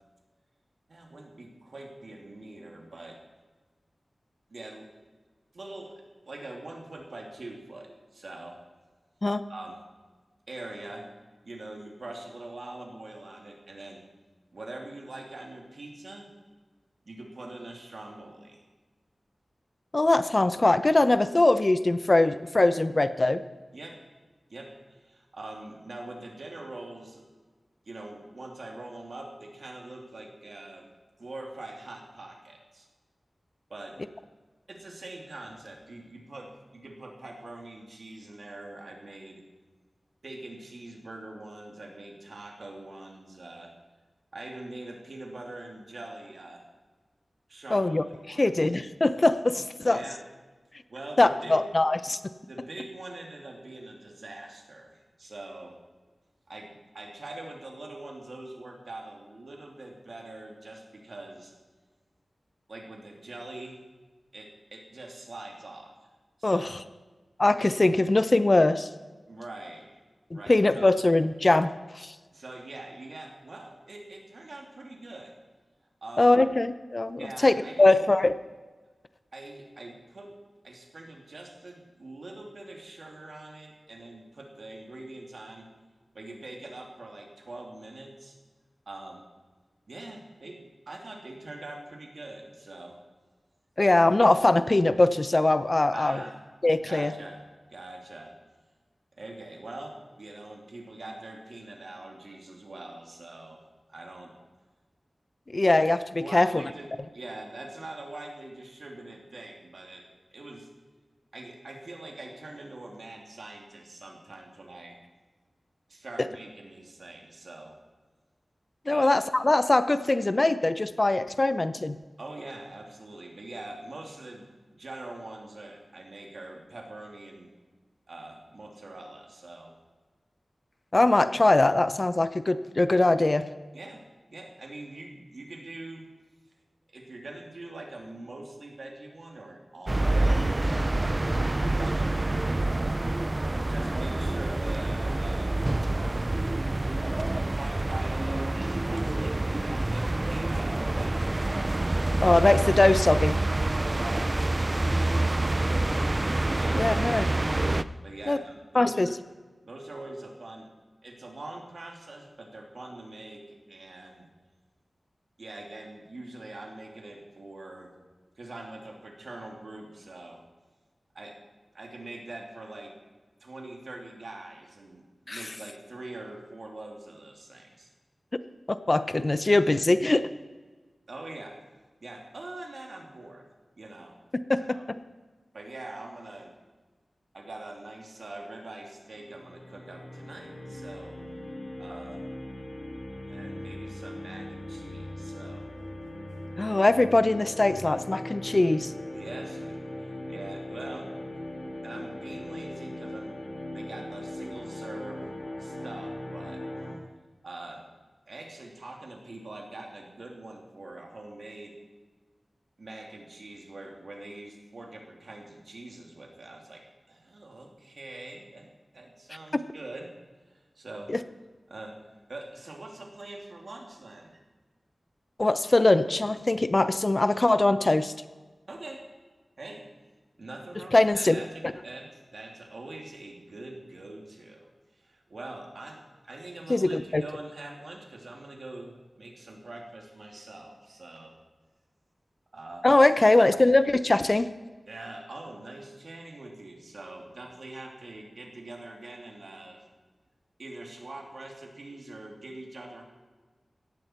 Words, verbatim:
that wouldn't be quite be a meter, but yeah, little like a one foot by two foot. So Huh? um, area, you know, you brush a little olive oil on it, and then whatever you like on your pizza, you can put in a stromboli. Oh, that sounds quite good. I never thought of using fro frozen bread dough. Yep, yep. Um, now with the dinner rolls, you know, once I roll them up, they kind of look like uh, glorified hot pockets. Yeah. But it's the same concept. You, you put you can put pepperoni and cheese in there. I've made bacon cheeseburger ones. I've made taco ones. Uh, I even made a peanut butter and jelly uh, Oh, you're stromboli once. kidding. That's that's Yeah. Well, the that's big not nice. the big one ended up being a disaster. So I I tried it with the little ones. Those worked out a little bit better, just because, like with the jelly, it it just slides off. So Oh, I could think of nothing worse. right, right. Peanut So butter and jam. so yeah, you got well. It, it turned out pretty good. Oh, Um, okay. I'll I'll yeah, take your I word for it. I I put I sprinkled just a little bit of sugar on it, and then put the ingredients on. But you bake it up for like twelve minutes. Um, yeah, they I thought they turned out pretty good. So Yeah, I'm not a fan of peanut butter, so I, I, I'll ah, steer clear. gotcha, gotcha. Okay, well, you know, people got their peanut allergies as well, so I don't Yeah, you have to be careful. widely. Di- yeah, that's not a widely distributed thing, but it it was. I I feel like I turned into a mad scientist sometimes when I start making these things. So, No, well, but that's that's how good things are made, though, just by experimenting. oh yeah, absolutely. But yeah, most of the general ones that I make are pepperoni and uh, mozzarella. So I might try that. That sounds like a good a good idea. yeah, yeah. I mean, you you could do if you're gonna do like a mostly veggie one or an all veggie one. Um, just make sure that uh, you fry fry it a little bit mostly, just in case you know that you're gonna Oh, it makes the dough soggy. right. Yeah, no. But yeah, No, no, nice those are with. those are always a fun. It's a long process, but they're fun to make. And yeah, again, usually I'm making it for because I'm with a fraternal group, so I I can make that for like twenty, thirty guys and make like three or four loaves of those things. Oh my goodness, you're busy. Oh yeah, yeah. Other than that, I'm bored, you know. So, but yeah, I'm gonna. I got a nice uh, ribeye steak I'm gonna cook up tonight. So, uh, and maybe some mac and cheese. So, Oh, everybody in the States likes mac and cheese. yes, yeah. Well, and I'm being lazy because I'm. They got the single serve stuff, but uh, actually talking to people, I've gotten a good one for a homemade mac and cheese where, where they use four different kinds of cheeses with it. I was like, oh, okay, that, that sounds good. So, Yeah. uh, uh, so what's the plans for lunch then? What's for lunch? I think it might be some avocado on toast. Okay, hey, nothing Just wrong plain with and that. That's a, simple. that's that's always a good go-to. Well, I I think I'm It is gonna a let good you go go-to. and have lunch because I'm gonna go make some breakfast myself. So, uh, Oh, okay. Well, it's been lovely chatting. yeah. Oh, nice chatting with you. So definitely have to get together again and uh, either swap recipes or get each other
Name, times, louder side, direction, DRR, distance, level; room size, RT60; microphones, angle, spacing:
voice 1, 0.9-3.2 4.5-4.9 5.5-8.6 9.5-9.8 10.5-11.1 11.4-14.0 14.5-16.3 17.0-18.6 23.7-24.0 24.5-27.2 27.9-30.9 31.2-32.9 33.7-34.0 34.7-39.4 40.2-43.7 44.3-46.6 47.5-48.7 49.8-50.2 50.9-51.6 52.5-55.8 56.5-61.5 62.7-63.8 64.3-66.0 66.4-66.8 69.3-69.9 70.3-71.0 72.3-75.3 76.0-76.3 77.2-77.9 79.3-80.3 80.6-85.7 86.1-88.3 88.9-89.3 89.9-93.0 95.9-96.4 96.9-97.4 97.7-98.3 99.1-103.6 103.9-104.3 106.2-110.1 110.3-110.7 111.3-115.0 115.9-117.8 118.9-119.1 122.2-124.5 124.7-127.5 128.1-129.7 133.7-134.0 134.3-136.1 136.9-140.9 141.5-142.9 143.5-145.6 147.5-151.8 153.7-155.5 156.6-156.9 158.0-159.1 159.6-160.7 161.0-164.3 165.4-168.0 168.4-170.4 171.1-171.4 171.7-172.9 173.4-177.9 181.1-181.6 182.0-183.5 183.8-184.1 184.7-184.8 185.5-186.5 187.3-191.2 191.8-192.2 193.3-195.7 199.1-201.1 201.8-203.4 203.7-205.3 205.6-206.6 207.4-207.9 208.3-211.8 212.8-220.1 220.5-221.1 221.7-222.0 222.3-224.4 228.7-229.0 229.6-229.9 230.4-234.7 235.0-241.3 242.5-242.9 244.9-249.8 250.6-253.0, right 2 dB, 70° right, 1 dB, 2.8 m, -43 dB
voice 2, 19.9-23.4 47.7-50.0 51.2-52.2 66.4-66.7 67.4-68.9 70.3-72.1 76.2-78.3 93.8-96.2 96.6-97.1 105.5-106.5 118.9-122.0 130.9-133.5 152.2-153.4 156.7-157.3 158.3-158.4 158.7-159.1 175.3-175.4 178.9-180.3 184.5-185.0 196.6-198.9 221.1-221.2 225.4-228.1 230.9-231.4 236.7-237.2 242.8-244.5, left 2 dB, 40° left, 12 dB, 0.7 m, -22 dB
sound 1, 139.9-157.8, right 2 dB, 30° right, 0.5 m, -27 dB
sound 2, 189.0-206.9, left 1 dB, 80° left, 3.4 m, -39 dB
17.0 x 14.0 x 4.6 m, 1.3 s
wide cardioid pair, 80°, 0 cm